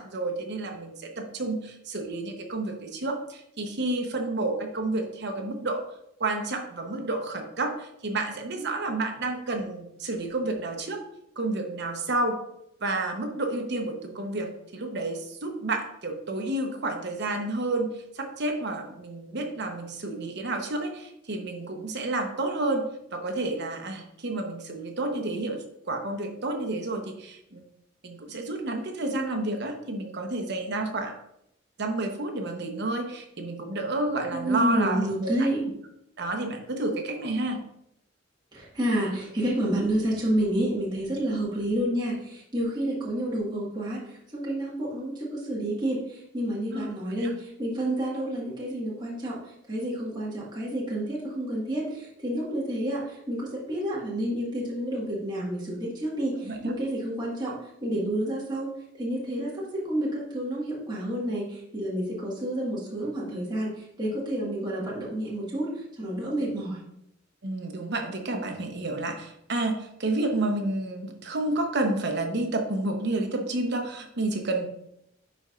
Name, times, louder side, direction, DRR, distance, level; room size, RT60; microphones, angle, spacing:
voice 1, 0.0-5.8 6.2-11.0 11.4-12.4 12.8-27.6 28.0-31.2 31.8-35.5 36.2-37.6 46.7-46.9 47.1-47.3 56.4-56.7 67.4-74.6, right 2 dB, 60° right, 4 dB, 1.0 m, -30 dB
voice 2, 34.3-35.6 38.5-49.4 49.7-57.6 57.8-58.7 59.0-66.8, right 1 dB, 25° right, -6 dB, 1.6 m, -29 dB
10.5 x 4.3 x 2.5 m, 0.77 s
head